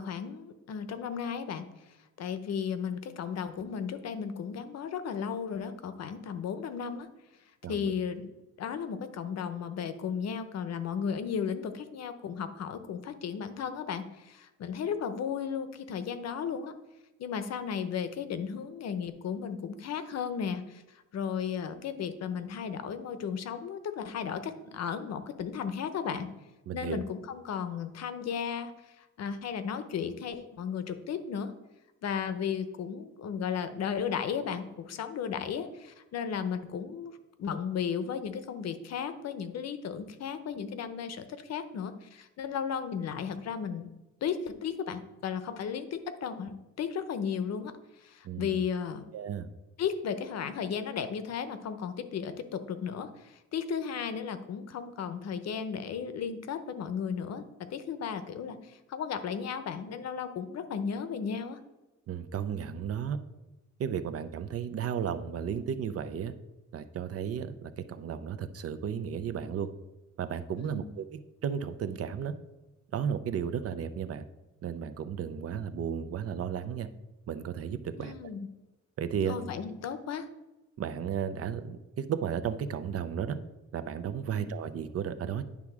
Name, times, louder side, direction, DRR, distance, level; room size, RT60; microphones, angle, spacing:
voice 1, 0.0-1.7 2.2-7.1 7.7-8.3 8.6-16.7 17.2-20.8 21.1-26.3 26.7-28.7 29.2-31.5 32.0-37.1 37.4-43.9 44.2-47.7 48.0-49.1 49.8-61.6 70.6-70.9 78.0-78.5 79.3-80.3 84.3-84.5, left 7 dB, 60° left, 10 dB, 0.7 m, -35 dB
voice 2, 26.7-27.0 48.2-48.6 49.1-49.5 62.1-63.2 63.8-66.3 66.7-69.7 70.2-72.3 72.9-74.3 74.6-76.9 77.3-78.1 79.0-79.4 80.8-83.4 83.7-85.4, right 8 dB, 50° right, 11 dB, 0.5 m, -34 dB
9.8 x 3.5 x 6.0 m, 1.0 s
cardioid pair, 150°, 30 cm